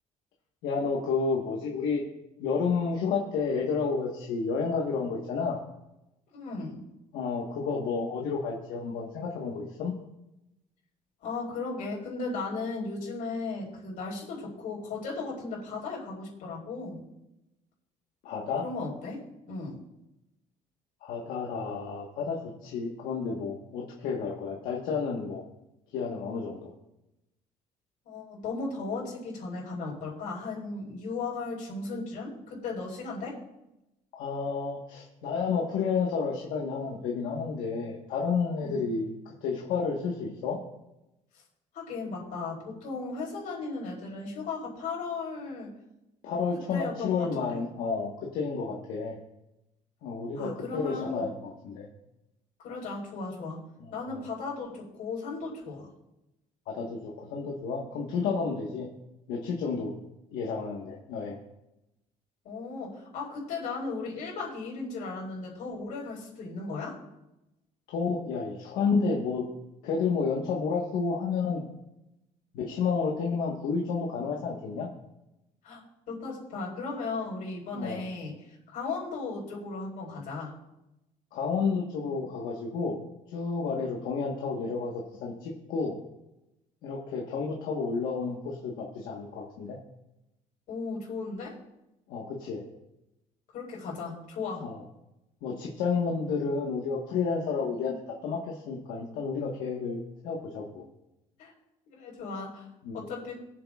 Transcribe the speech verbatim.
야, 너 그 뭐지? 우리 여름 휴가 때 애들하고 같이 여행 가기로 한 거 있잖아. 응. 어, 그거 뭐 어디로 갈지 한번 생각해 본 거 있음? 아, 그러게. 근데 나는 요즘에 그 날씨도 좋고 거제도 같은데 바다에 가고 싶더라고. 바다? 그러면 어때? 응. 바다라, 바다 좋지. 그런데 뭐 어떻게 갈 거야? 날짜는 뭐 기한은 어느 정도? 어, 너무 더워지기 전에 가면 어떨까? 한 유월 중순쯤? 그때 너 시간 돼? 아, 나야 뭐 프리랜서라 시간이 나는 되긴 하는데 다른 응. 애들이 그때 휴가를 쓸 수 있어? 하긴, 맞다. 보통 회사 다니는 애들은 휴가가 팔월 팔월 초나 그때였던 것 칠월 말, 같은데. 어, 그때인 것 같아. 어, 우리가 아, 그때를 잡아야 그러면 할 것 같은데. 그러자. 좋아, 좋아. 나는 음, 바다도 좋고 산도 좋아. 바다도 좋고 산도 좋아? 그럼 둘 다 가면 되지. 며칠 정도 예상하는데, 여행. 어, 아, 그때 나는 우리 일 박 이 일인 줄 알았는데 더 오래 갈 수도 있는 거야? 또, 야, 휴가인데 뭐, 걔들 뭐 연차 몰아쓰고 하면은 맥시멈으로 땡기면 한 구 일 정도 가능하지 않겠냐? 좋다, 좋다. 그러면 우리 어, 이번에 강원도 쪽으로 한번 가자. 강원도 쪽으로 가가지고 쭉 아래로 동해안 타고 내려가서 부산 찍고 이렇게 경부 타고 올라오는 코스 나쁘지 않을 것 같은데? 오, 좋은데? 어, 그치? 그렇게 가자. 좋아. 어, 뭐 직장인 놈들은 우리가 프리랜서라고 우리한테 다 떠맡겼으니까 일단 우리가 계획을 세워보자고. 그래, 좋아. 음. 어차피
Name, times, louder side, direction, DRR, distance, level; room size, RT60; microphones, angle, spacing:
voice 1, 0.6-2.0 2.4-5.6 7.1-9.9 18.2-18.6 21.0-25.4 25.9-26.7 34.1-39.1 39.4-40.6 46.2-49.1 50.0-51.9 53.8-54.2 56.7-58.9 59.3-59.9 60.3-61.4 67.9-69.4 69.8-71.6 72.5-74.9 77.7-78.0 81.3-83.0 83.3-85.9 86.8-89.8 92.1-92.6 94.6-94.8 95.4-100.8 102.8-103.1, left 5 dB, 90° left, -2 dB, 1.5 m, -31 dB
voice 2, 6.3-6.8 11.2-17.0 18.6-19.2 19.5-19.7 28.0-33.4 38.6-38.8 41.7-45.7 46.7-47.6 50.4-51.2 52.6-53.6 53.9-55.9 62.4-67.0 75.6-78.3 78.7-80.5 90.7-91.6 93.5-94.7 101.4-101.5 101.9-102.6 102.9-103.3, left 3 dB, 70° left, -3 dB, 4.7 m, -36 dB
22.0 x 7.6 x 2.5 m, 0.92 s
cardioid pair, 155°, 14 cm